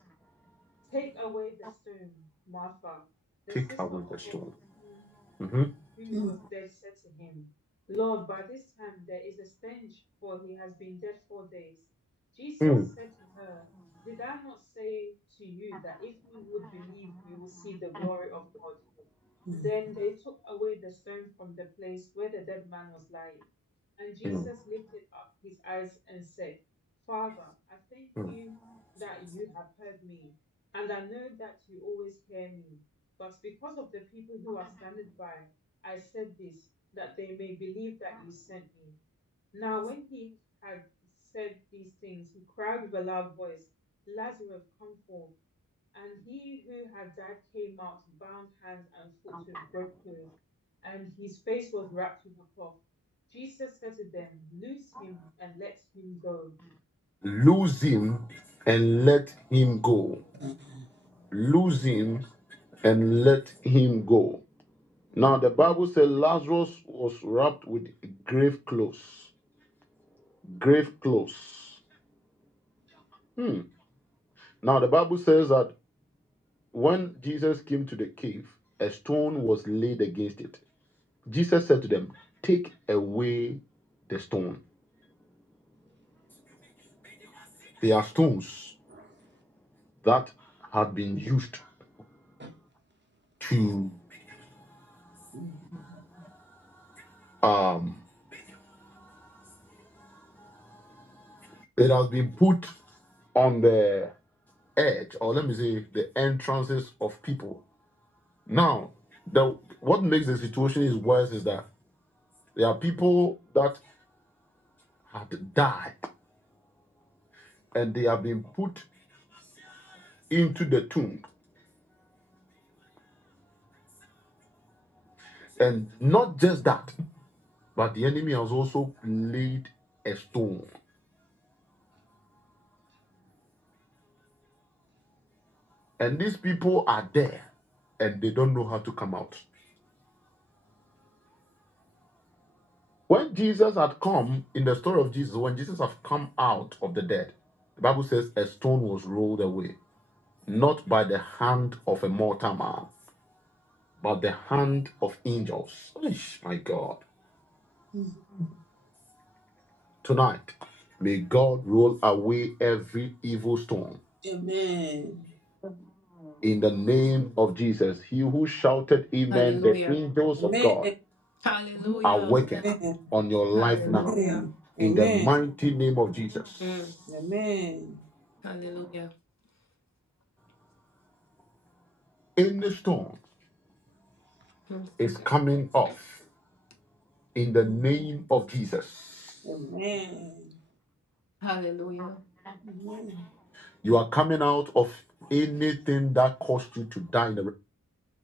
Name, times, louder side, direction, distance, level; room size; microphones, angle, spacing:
voice 1, 0.9-3.0 3.5-4.4 4.7-5.2 6.0-7.5 7.9-11.8 12.3-13.1 13.3-13.7 14.0-18.8 19.5-23.4 24.0-26.6 27.1-28.5 28.9-30.3 30.7-32.8 33.2-35.5 35.8-36.5 36.9-38.9 39.5-40.3 40.6-40.9 41.3-43.6 44.1-45.3 45.9-50.3 50.8-52.7 53.3-56.5 60.0-60.2 61.0-61.3 65.1-65.4, left 2 dB, 30° left, 1.7 m, -40 dB
voice 2, 3.5-4.3 5.5-5.7 12.6-12.8 24.2-24.5 28.2-28.3 57.2-58.2 58.7-59.2 59.5-60.2 61.3-62.2 62.8-63.4 63.6-64.3 65.2-66.7 66.9-67.8 68.3-68.9 70.6-71.6 73.4-73.6 74.6-75.6 76.7-78.4 78.8-80.3 81.3-82.1 82.4-82.6 82.9-83.6 84.1-84.6 87.8-88.7 90.1-90.2 90.7-91.5 93.4-93.9 97.4-97.9 101.8-102.7 103.3-104.1 104.8-107.1 107.4-107.5 108.5-108.9 109.3-109.5 109.8-111.6 112.6-113.7 115.1-115.2 115.6-115.9 117.7-118.7 120.3-121.1 125.6-126.8 127.8-129.6 130.0-130.6 136.0-137.3 138.0-139.2 143.1-147.2 147.8-149.7 150.5-152.8 154.0-154.8 155.2-156.9 160.0-160.4 161.0-163.8 166.4-170.8 172.0-172.6 173.1-174.1 174.8-176.7 182.4-183.0 185.0-185.9 187.4-189.3 193.8-195.0 195.3-197.5, equal, 5° left, 0.6 m, -25 dB
voice 3, 60.4-60.8 88.9-89.1 92.4-92.5 95.3-95.6 95.9-96.0 157.9-158.1 164.2-165.3 170.4-170.9 172.6-173.2 173.8-174.5 174.8-175.3 177.1-178.0 187.6-187.8 189.4-190.3 192.6-193.2, right 2 dB, 30° right, 1.3 m, -31 dB
voice 4, 169.3-170.0 171.4-172.4 173.5-174.4 176.6-177.0 178.4-179.1 184.7-184.9 185.8-185.9 191.4-192.2, left 2 dB, 50° left, 1.0 m, -32 dB
6.4 x 2.5 x 3.2 m
wide cardioid pair, 55°, 34 cm